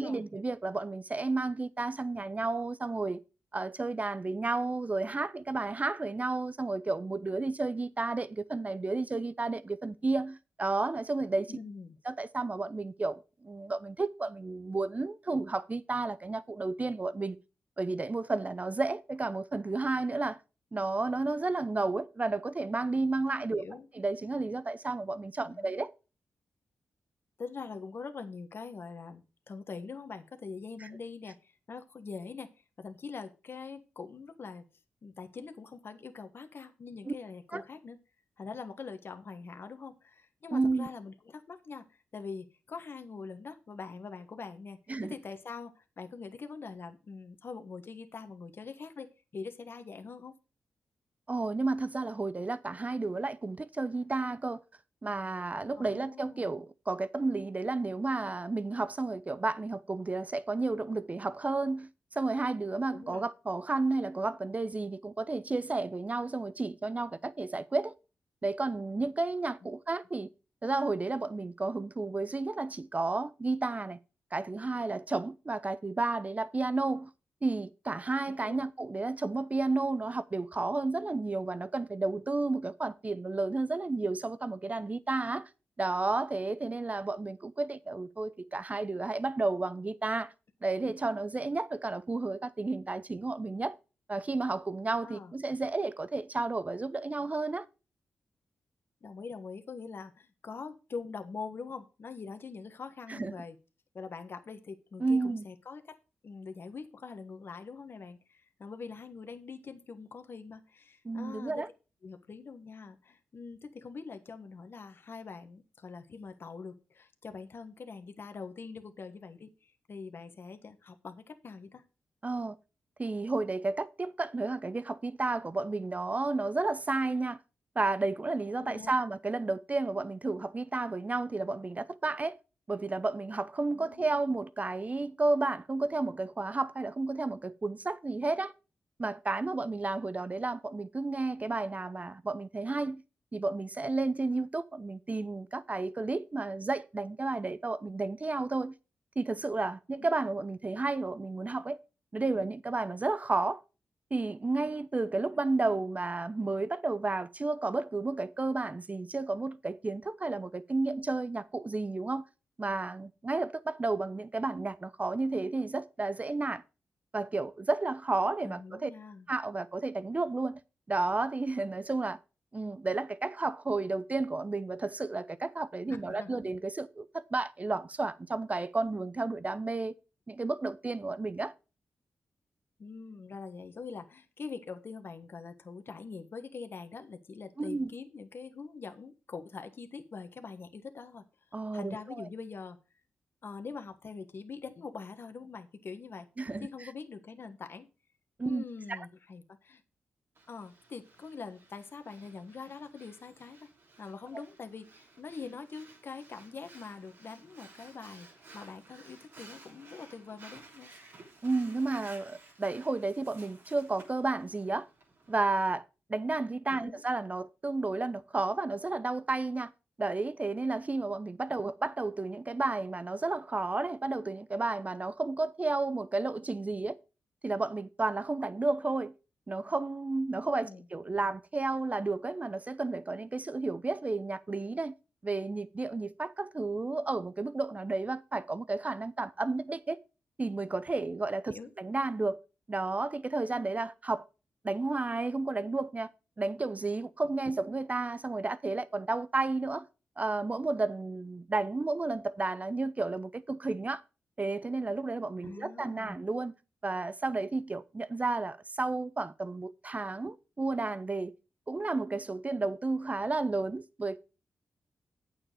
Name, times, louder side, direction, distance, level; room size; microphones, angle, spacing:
voice 1, 0.0-3.2 3.5-11.5 12.1-17.4 17.8-20.4 20.7-23.6 23.9-25.9 37.1-37.2 37.5-37.6 40.5-40.9 44.9-45.1 51.3-54.6 55.0-67.9 68.4-70.3 70.6-74.0 74.3-77.1 77.4-85.5 85.8-90.3 90.6-93.7 94.1-97.7 103.1-103.3 105.0-105.4 111.0-111.7 122.2-122.6 123.0-127.4 127.7-132.4 132.7-138.5 139.0-143.0 143.3-148.7 149.2-151.8 152.1-153.6 154.1-162.2 162.6-166.6 167.1-168.9 169.3-170.6 170.9-172.2 172.5-179.9 180.3-181.5 187.6-187.9 191.5-192.3 196.4-196.9 198.4-198.6 198.9-199.0 204.3-204.4 211.4-214.9 215.3-215.8 216.1-219.7 220.0-227.0 227.4-229.1 229.5-234.9 235.2-240.0 240.4-242.4 242.7-244.2 244.6-246.1 246.4-249.8 250.2-254.0 254.4-256.5 256.8-261.3 261.7-264.2, right 3 dB, 35° right, 0.9 m, -32 dB
voice 2, 11.5-12.0 23.5-23.9 25.4-25.7 27.4-32.5 32.8-34.6 35.0-38.0 38.4-50.3 55.8-56.6 62.9-63.3 69.6-69.7 78.3-78.6 95.0-95.3 99.0-103.5 103.9-105.8 106.2-111.6 112.0-121.8 128.6-128.9 133.7-134.2 150.0-150.1 168.4-169.3 176.2-176.5 182.8-191.2 191.7-192.8 193.4-196.3 196.6-197.9 198.4-199.8 200.5-203.7 204.0-208.3 208.5-210.9 216.7-217.0 230.4-230.8 241.5-241.7 255.4-256.2, left 5 dB, 60° left, 1.3 m, -44 dB
Breathing, 200.3-215.4, right 3 dB, 65° right, 3.5 m, -56 dB
8.8 x 7.1 x 4.9 m
supercardioid pair, 40°, 4 cm